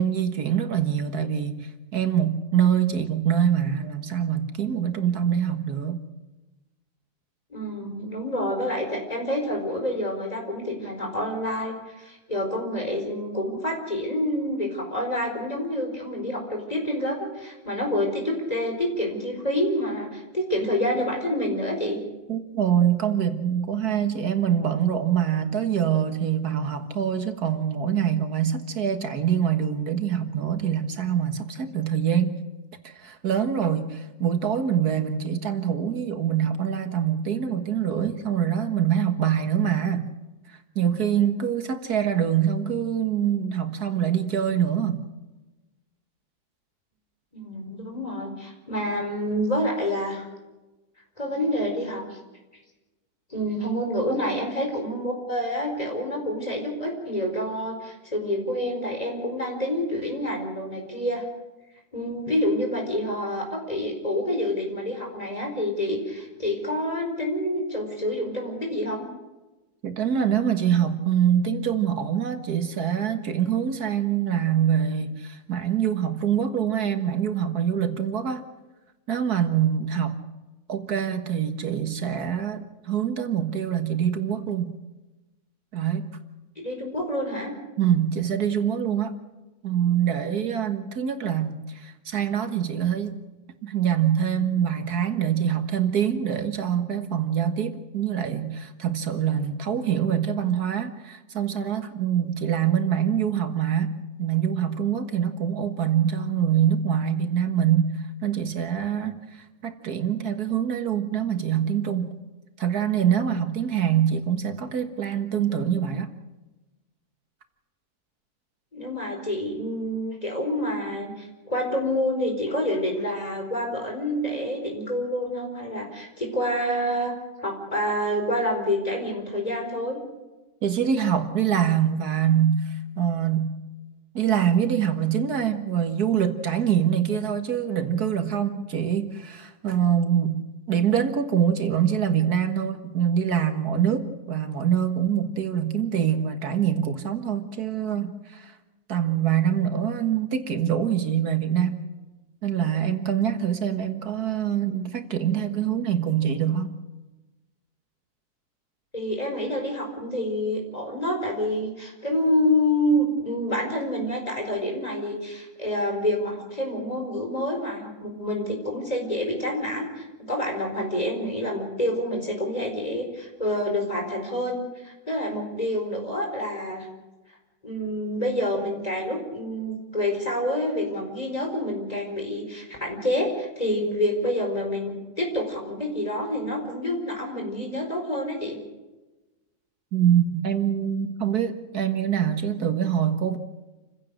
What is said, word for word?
Em di chuyển rất là nhiều, tại vì em một nơi chị một nơi mà làm sao mà kiếm một cái trung tâm để học được. Đúng rồi, với lại tại- em thấy thời buổi bây giờ người ta cũng thịnh hành học online, giờ công nghệ cũng phát triển, việc học online cũng giống như kiểu mình đi học trực tiếp trên lớp á, mà nó vừa tiết giúp tê- tiết kiệm chi phí mà tiết kiệm thời gian cho bản thân mình nữa chị. Rồi công việc của hai chị em mình bận rộn mà tới giờ thì vào học thôi, chứ còn mỗi ngày còn phải xách xe chạy đi ngoài đường để đi học nữa thì làm sao mà sắp xếp được thời gian. Lớn rồi, buổi tối mình về mình chỉ tranh thủ, ví dụ mình học online tầm một tiếng đến một tiếng rưỡi xong rồi đó mình phải học bài nữa mà. Nhiều khi cứ xách xe ra đường xong cứ học xong lại đi chơi nữa. Ừ, đúng rồi, mà với lại là có vấn đề đi học ừ, học ngôn ngữ này em thấy cũng ok á, kiểu nó cũng sẽ giúp ích nhiều cho sự nghiệp của em, tại em cũng đang tính chuyển ngành đồ này kia. Ừ, ví dụ như mà chị họ ấp ỉ ủ cái dự định mà đi học này á thì chị chị có tính sử, sử dụng cho mục đích gì không? Chị tính là nếu mà chị học ừ, tiếng Trung mà ổn á, chị sẽ chuyển hướng sang làm về mảng du học Trung Quốc luôn á em, mảng du học và du lịch Trung Quốc á. Nếu mà học ok thì chị sẽ hướng tới mục tiêu là chị đi Trung Quốc luôn. Đấy. Chị đi Trung Quốc luôn hả? Ừ, chị sẽ đi Trung Quốc luôn á. Ừ, để ờ, thứ nhất là sang đó thì chị có thể dành thêm vài tháng để chị học thêm tiếng để cho cái phần giao tiếp như lại thật sự là thấu hiểu về cái văn hóa. Xong sau đó ừ, chị làm bên mảng du học mà mà du học Trung Quốc thì nó cũng open cho người nước ngoài Việt Nam mình, nên chị sẽ phát triển theo cái hướng đấy luôn nếu mà chị học tiếng Trung. Thật ra thì nếu mà học tiếng Hàn chị cũng sẽ có cái plan tương tự như vậy á. Nếu mà chị ừm, kiểu mà qua Trung luôn thì chị có dự định là qua bển để định cư luôn không, hay là chỉ qua học à, qua làm việc trải nghiệm một thời gian thôi? Chị chỉ đi học đi làm và ờ, đi làm với đi học là chính thôi em, rồi du lịch trải nghiệm này kia thôi chứ định cư là không chị. ờ, Điểm đến cuối cùng của chị vẫn chỉ là Việt Nam thôi. Đi làm mọi nước và mọi nơi cũng mục tiêu là kiếm tiền và trải nghiệm cuộc sống thôi, chứ tầm vài năm nữa tiết kiệm đủ thì chị về Việt Nam. Nên là em cân nhắc thử xem em có phát triển theo cái hướng này cùng chị được không. Thì em nghĩ là đi học thì ổn đó, tại vì cái ừm, bản thân mình ngay tại thời điểm này thì ờ, việc mà học thêm một ngôn ngữ mới mà học một mình thì cũng sẽ dễ bị chán nản, có bạn đồng hành thì em nghĩ là mục tiêu của mình sẽ cũng sẽ dễ ờ, được hoàn thành hơn. Với lại một điều nữa là ừm, bây giờ mình càng lúc ừm, về sau ấy, việc mà ghi nhớ của mình càng bị hạn chế, thì việc bây giờ mà mình tiếp tục học một cái gì đó thì nó cũng giúp não mình ghi nhớ tốt hơn đó chị. Ừ. Em không biết em như thế nào chứ từ cái hồi cô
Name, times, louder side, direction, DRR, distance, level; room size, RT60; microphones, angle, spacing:
voice 1, 0.0-6.0 22.3-32.4 32.8-40.1 40.5-45.0 69.8-78.5 79.1-80.1 80.7-84.7 85.7-86.1 87.8-89.1 89.6-93.2 93.6-107.9 108.2-112.2 112.6-116.1 130.6-133.5 134.1-148.5 148.9-151.8 152.4-156.8 189.9-193.4, right 9 dB, 85° right, 7 dB, 2.0 m, -24 dB
voice 2, 7.5-22.0 47.3-50.3 51.2-52.2 53.3-61.2 61.9-69.0 86.6-87.5 118.7-127.1 127.4-130.0 158.9-176.9 177.6-184.9 185.2-188.6, left 1 dB, 25° left, 1 dB, 4.8 m, -27 dB
28.5 x 16.0 x 6.5 m, 1.1 s
omnidirectional pair, 1.6 m